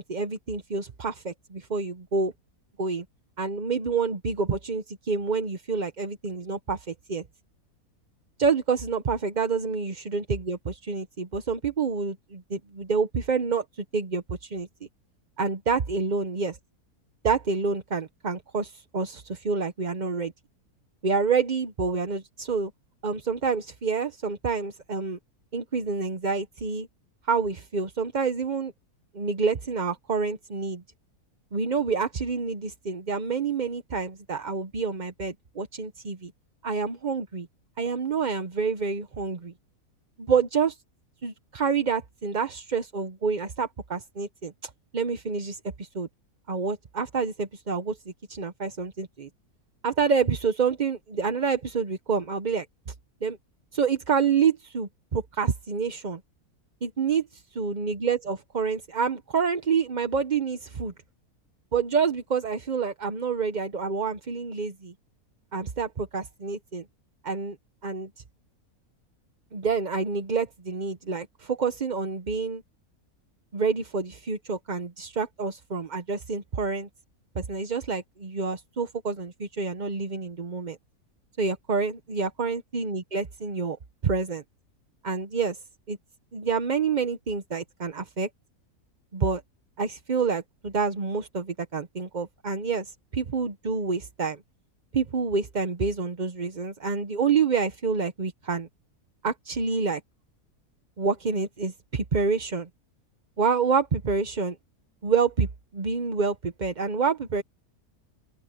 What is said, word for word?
everything feels perfect before you go go in. And maybe one big opportunity came when you feel like everything is not perfect yet. Just because it's not perfect, that doesn't mean you shouldn't take the opportunity. But some people will they, they will prefer not to take the opportunity, and that alone, yes, that alone can can cause us to feel like we are not ready. We are ready, but we are not. So um, sometimes fear, sometimes um, increase in anxiety, how we feel, sometimes even neglecting our current need. We know we actually need this thing. There are many many times that I will be on my bed watching T V. I am hungry. I am know I am very very hungry, but just to carry that thing, that stress of going, I start procrastinating. Let me finish this episode. I'll watch after this episode. I'll go to the kitchen and find something to eat. After the episode, something another episode will come. I'll be like, them. So it can lead to procrastination. It needs to neglect of currency. I'm currently my body needs food, but just because I feel like I'm not ready, I don't. I'm, I'm feeling lazy. I'm still procrastinating, and and then I neglect the need. Like focusing on being ready for the future can distract us from addressing current person. It's just like you are so focused on the future, you're not living in the moment. So you're current you're currently neglecting your present. And yes, it's there are many, many things that it can affect, but I feel like that's most of it I can think of. And yes, people do waste time. People waste time based on those reasons. And the only way I feel like we can actually like work in it is preparation. While while preparation, well pre- being well prepared, and while preparing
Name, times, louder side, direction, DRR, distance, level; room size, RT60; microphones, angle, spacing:
voice 1, 0.0-2.3 2.8-3.0 3.4-7.2 8.4-14.7 15.4-16.5 17.2-20.3 21.0-22.7 23.0-25.2 25.5-26.9 27.3-28.7 29.1-30.8 31.5-36.3 36.6-37.5 37.8-39.5 40.2-40.8 41.2-46.1 46.5-48.0 48.3-49.3 49.8-52.9 53.2-53.4 53.7-56.2 56.8-60.9 61.7-64.9 65.5-66.8 67.2-67.6 67.8-68.1 69.5-72.6 73.5-76.9 77.3-80.8 81.4-83.8 84.0-84.4 85.0-85.6 85.9-86.0 86.3-88.3 89.1-89.4 89.8-94.4 94.9-98.7 99.2-100.0 101.0-102.7 103.4-104.6 105.0-105.5 105.7-107.4, right 5 dB, 35° right, 0.9 m, -28 dB
open air
omnidirectional pair, 1.6 m